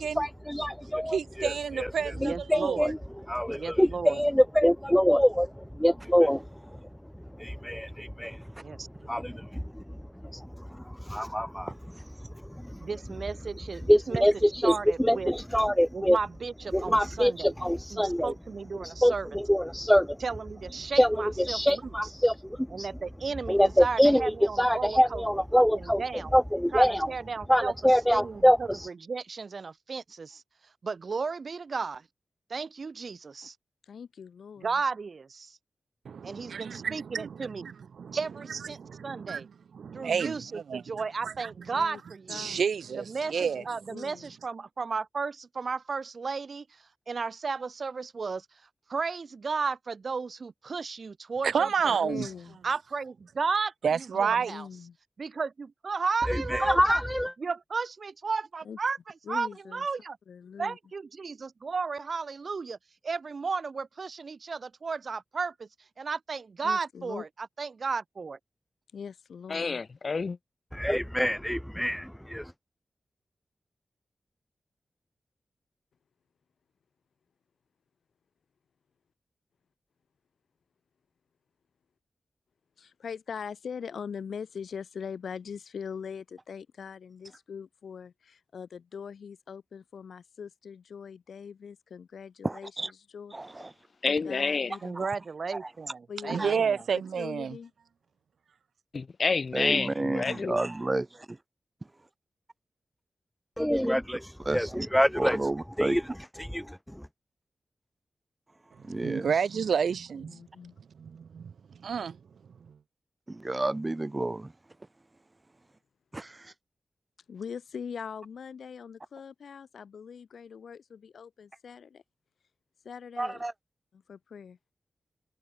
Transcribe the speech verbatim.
thinking, keep staying in the presence of the Lord. Yes, Lord. Stay in the presence of the Lord. Yes, Lord. Amen. Amen. Yes. Hallelujah. My, my, my. This message, this, this message started, this message with, started with my bishop with on my Sunday. Bishop on Sunday. He spoke to me during a service, during a service, telling me to shake telling myself, to shake loose, myself loose, and that the enemy that desired the enemy to have me on a roller coaster, down, trying to tear down self-esteem because of rejections and offenses. But glory be to God. Thank you, Jesus. Thank you, Lord. God is, and He's been speaking it to me ever since Sunday. Through Amen. You, Sister Joy, I thank God for you. Jesus, the message, yes. uh, the message from from our first from our first lady in our Sabbath service was, praise God for those who push you towards Come your on. Purpose. I praise God for That's you, right. Clubhouse, because you put hallelujah, hallelujah, you pushed me towards my purpose. Hallelujah. Hallelujah. Thank you, Jesus. Glory, hallelujah. Every morning we're pushing each other towards our purpose, and I thank God yes, for Lord. it. I thank God for it. Yes, Lord. Amen. Amen. Amen. Amen. Yes. Praise God. I said it on the message yesterday, but I just feel led to thank God in this group for uh, the door He's opened for my sister, Joy Davis. Congratulations, Joy. Amen. Congratulations. For your yes, amen. Amen. Amen. God bless you. Congratulations. Yes, congratulations. Continue to continue to. Yes. Congratulations. Mm. God be the glory. We'll see y'all Monday on the Clubhouse. I believe Greater Works will be open Saturday. Saturday for prayer.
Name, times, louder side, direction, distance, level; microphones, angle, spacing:
voice 1, 0.2-1.9 2.2-3.0 3.3-6.4 7.4-8.4 9.1-9.6 10.3-10.5 10.9-11.7 12.7-12.8 13.9-16.2 16.7-18.3 18.8-20.2 21.0-22.9 23.5-26.0 26.3-27.1 27.5-28.9 56.3-57.3 70.7-72.5 103.6-104.7 104.9-105.4 105.8-106.0 106.4-106.6, equal, 5° left, 0.5 m, -25 dB
voice 2, 1.1-2.9 36.0-38.2 38.5-40.8 41.2-41.5 42.3-43.6 51.4-52.3 53.8-54.5 96.3-97.6 108.8-110.4 110.9-112.2 112.6-112.8, right 6 dB, 90° right, 2.6 m, -30 dB
voice 3, 2.2-2.9 3.5-4.2 8.6-9.1 12.8-14.2 14.6-15.3 15.9-17.5 17.9-19.3 20.2-22.1 22.7-25.2 25.5-26.4 26.7-30.4 30.8-32.0 32.5-33.5 34.6-35.6 36.2-37.6 38.1-38.8 39.0-39.5 39.9-42.5 43.1-43.3 43.7-46.7 47.1-48.5 48.9-52.0 52.6-54.6 55.2-57.0 57.4-59.0 59.3-60.1 60.6-62.8 63.0-65.7 66.0-68.4 94.8-96.8, right 4 dB, 65° right, 5.8 m, -34 dB
voice 4, 11.7-12.1 92.4-92.9 93.3-93.7 94.9-95.1 95.6-95.7 96.4-96.5 99.5-101.4 103.8-104.2 104.4-104.9 105.1-106.0 108.8-109.3 113.3-114.5 116.1-116.5 123.2-123.5, right 2 dB, 30° right, 3.2 m, -32 dB
voice 5, 33.9-34.8 41.7-42.0 42.3-42.6 43.3-44.3 51.6-52.6 54.1-54.9 58.6-58.8 59.3-59.9 60.3-60.8 66.6-67.3 68.9-69.8 82.8-92.7 93.1-93.3 94.1-94.9 96.1-96.7 96.9-97.7 110.1-110.8 117.3-122.0 122.8-123.4 124.1-124.6, left 6 dB, 90° left, 7.2 m, -42 dB
voice 6, 69.5-70.4 94.0-94.7 98.9-100.6, left 4 dB, 60° left, 2.5 m, -28 dB
cardioid pair, 60°, 0 cm